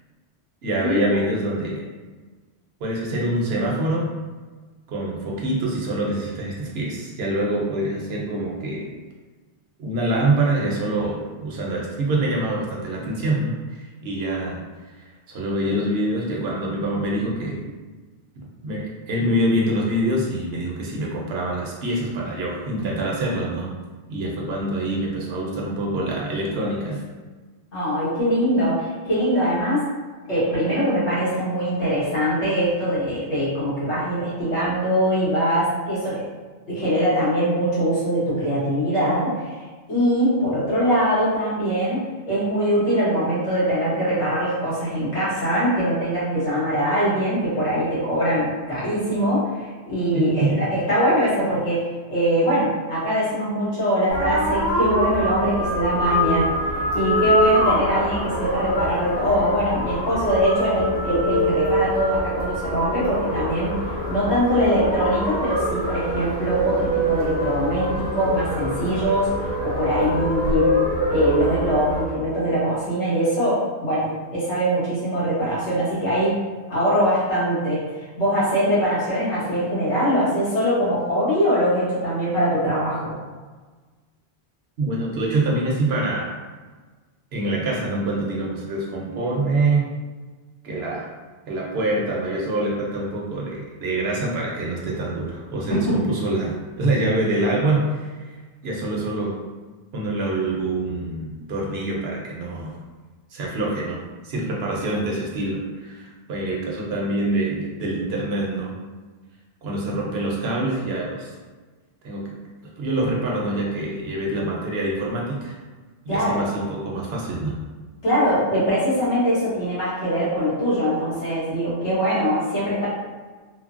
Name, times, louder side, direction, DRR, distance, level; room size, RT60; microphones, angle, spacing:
voice 1, 0.6-1.9 2.8-4.1 4.9-8.9 9.8-14.6 15.0-17.6 18.4-23.8 24.1-27.0 50.1-50.6 84.8-86.4 87.3-89.9 90.6-91.1 91.5-98.3 98.6-99.4 99.9-102.8 103.3-108.8 109.6-111.3 112.0-112.3 112.8-115.6 116.0-117.6, right 1 dB, 70° right, -3 dB, 0.8 m, -25 dB
voice 2, 27.7-29.9 30.3-36.2 36.7-39.5 39.9-56.5 56.9-63.8 64.1-77.9 78.2-83.1 95.7-96.1 116.1-116.4 118.0-122.9, equal, 80° left, -10 dB, 1.5 m, -22 dB
sound 1, 54.1-72.0, equal, 10° left, 0.6 m, -25 dB
3.2 x 2.0 x 2.4 m, 1.4 s
omnidirectional pair, 1.1 m